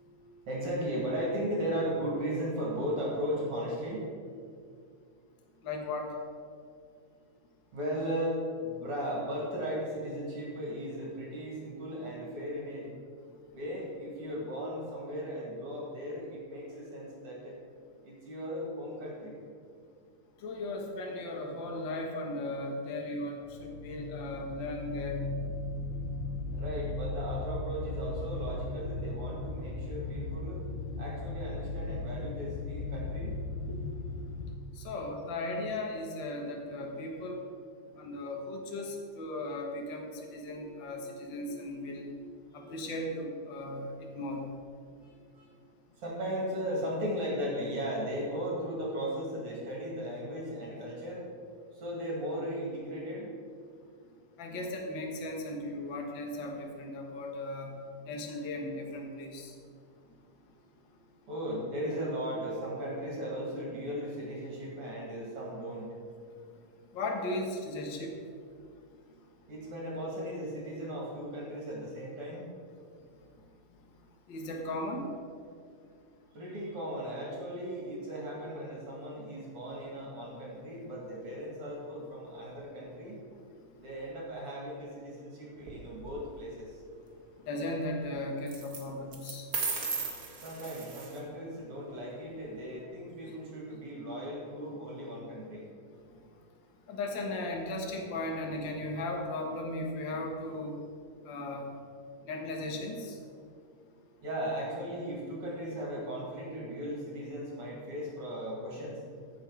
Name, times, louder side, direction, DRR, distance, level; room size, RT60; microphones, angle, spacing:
voice 1, 0.0-4.0 7.7-12.9 13.5-17.5 18.0-19.3 26.5-30.6 31.0-33.4 33.7-33.8 36.3-37.5 38.0-38.7 39.3-39.5 40.1-43.1 45.4-45.5 46.0-51.2 51.8-53.3 61.3-65.9 69.5-72.5 76.3-83.2 83.8-86.7 90.4-95.7 104.2-109.0, equal, 45° right, -3 dB, 2.7 m, -37 dB
voice 2, 5.6-6.1 20.4-25.2 34.7-37.4 38.0-42.1 42.5-44.5 54.4-57.7 58.0-59.5 66.9-68.2 74.3-75.0 87.5-89.5 96.1-96.2 96.9-100.8 101.2-101.7 102.2-103.2, left 2 dB, 55° left, 1 dB, 1.3 m, -37 dB
sound 1, 23.5-34.6, left 2 dB, 75° left, 1.9 m, -37 dB
sound 2, 85.6-86.1 88.5-88.8 89.1-91.2, right 4 dB, 85° right, 0.7 m, -36 dB
14.0 x 6.4 x 4.6 m, 2.2 s
omnidirectional pair, 3.9 m